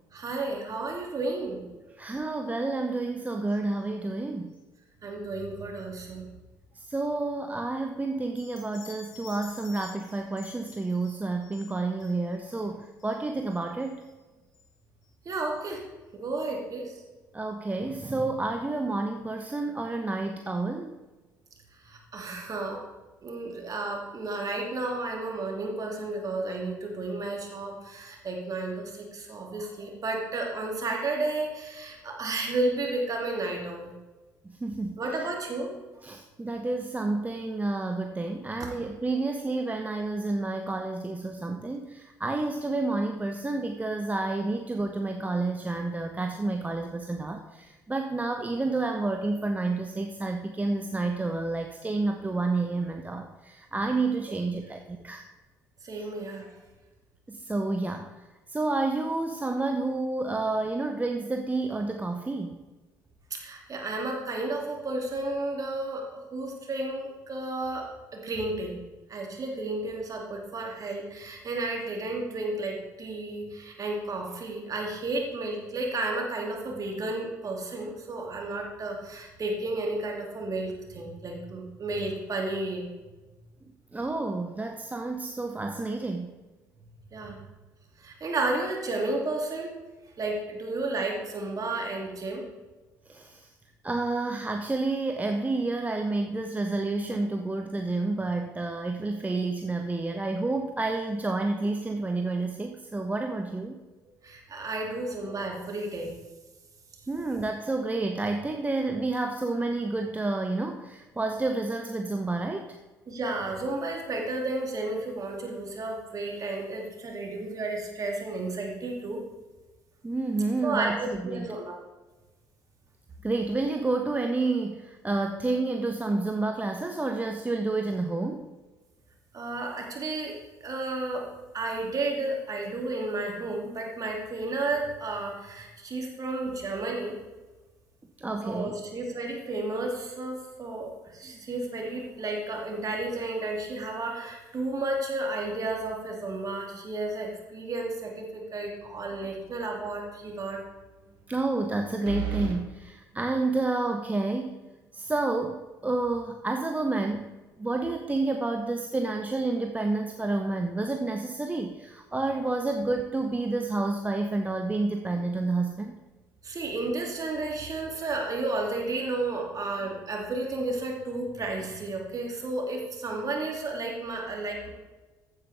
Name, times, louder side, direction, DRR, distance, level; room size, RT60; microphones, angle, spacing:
voice 1, 0.1-1.6 5.0-6.2 15.2-15.8 16.1-16.9 21.8-22.8 23.2-33.9 35.0-35.7 38.6-38.7 55.8-56.5 63.3-66.0 66.3-68.8 69.1-82.8 87.1-87.4 88.0-89.8 90.2-92.5 104.2-106.1 113.1-119.2 120.6-121.8 129.3-130.3 130.6-131.3 131.5-137.2 138.4-150.6 166.4-174.7, right 2 dB, 35° right, 1 dB, 2.7 m, -32 dB
voice 2, 2.0-4.6 6.7-14.0 17.3-21.0 34.4-35.2 36.0-55.2 57.3-62.6 83.9-86.4 93.1-93.5 93.8-103.8 107.1-112.8 120.0-121.6 123.2-128.5 138.2-138.8 141.3-141.4 151.3-154.6 154.9-157.3 157.6-165.9, right 2 dB, 15° right, 4 dB, 0.9 m, -30 dB
sound 1, 3.5-3.7 4.0-4.2 4.5-4.6 8.3-14.2 14.5-14.7 15.0-15.1 15.5-15.6, left 5 dB, 80° left, 3.2 m, -50 dB
sound 2, 148.9-149.4 149.8-149.9 152.0-152.6, right 7 dB, 60° right, 1.8 m, -33 dB
14.5 x 8.3 x 3.5 m, 1.2 s
figure-of-eight pair, 50°, 10 cm